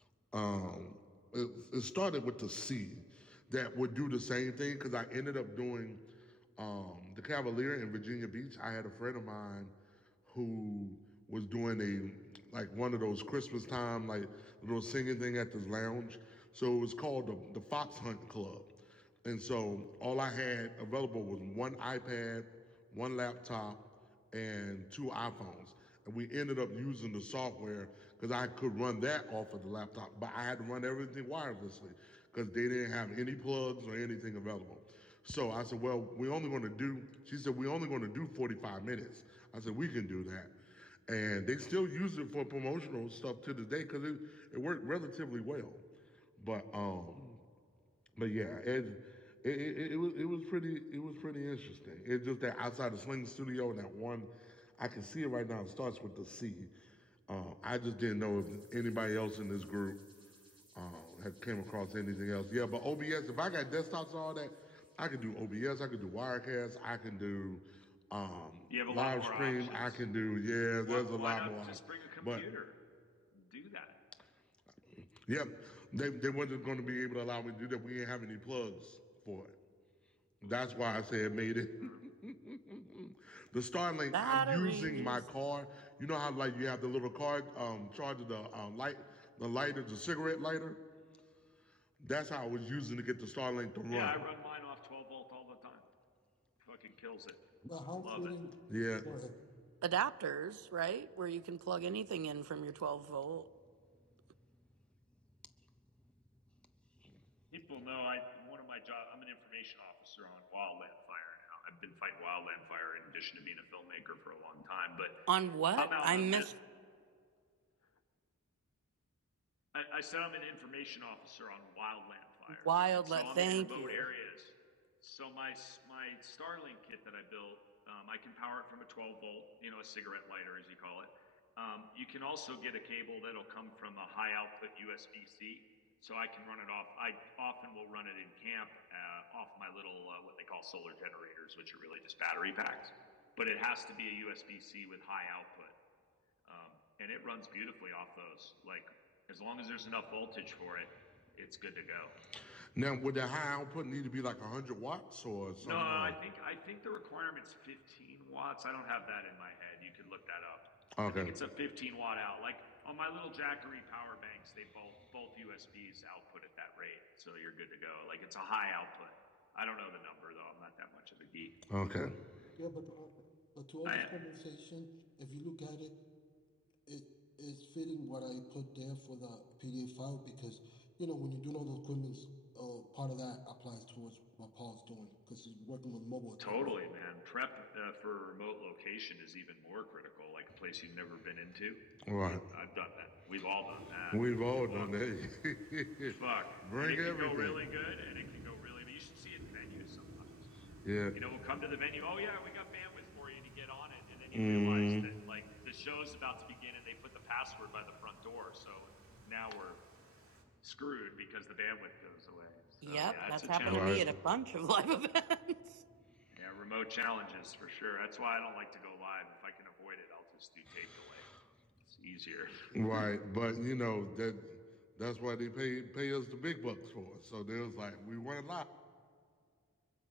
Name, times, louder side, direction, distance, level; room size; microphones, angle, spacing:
voice 1, 0.3-1.0 1.3-6.0 6.6-9.7 10.3-11.0 11.3-18.6 18.9-22.5 22.9-23.8 24.3-45.8 46.4-47.4 48.2-57.0 57.3-60.0 60.7-67.8 68.1-71.8 72.2-72.4 74.9-79.0 79.3-79.5 80.4-90.8 92.0-94.1 98.7-99.0 107.0-107.2 152.3-156.1 161.0-161.3 171.7-172.2 192.1-192.4 194.1-196.2 196.7-197.5 200.5-201.2 204.3-205.1 213.6-214.0 216.4-216.5 220.7-221.5 222.5-224.6 225.0-228.6, left 1 dB, 5° left, 0.6 m, -40 dB
sound 1, 58.4-66.9, right 1 dB, 25° right, 3.8 m, -68 dB
voice 2, 68.7-70.0 70.8-72.7 73.3-73.9 80.4-80.5 81.8-82.0 93.9-95.8 96.7-97.4 97.9-98.3 107.5-115.3 115.8-116.5 119.7-124.5 125.0-127.6 127.9-131.1 131.6-135.6 136.0-142.8 143.4-145.7 146.5-148.8 149.3-150.9 151.3-152.1 155.6-160.6 161.1-169.1 169.5-171.5 173.8-174.1 186.4-191.8 192.2-194.2 194.5-194.9 196.0-196.5 196.8-200.0 201.1-208.9 209.2-209.8 210.6-214.1 216.3-221.3 221.9-223.1, left 6 dB, 85° left, 1.1 m, -44 dB
voice 3, 84.1-85.2 99.8-103.5 115.3-116.4 122.5-124.0 212.8-215.6, right 8 dB, 85° right, 0.4 m, -35 dB
voice 4, 97.7-98.5 99.0-99.3 172.6-173.1 173.5-174.9 175.2-175.9 176.9-177.0 177.4-182.3 182.5-186.8, left 1 dB, 20° left, 1.0 m, -46 dB
Thunder / Rain, 193.7-210.4, right 1 dB, 65° right, 2.2 m, -56 dB
24.0 x 22.5 x 5.2 m
head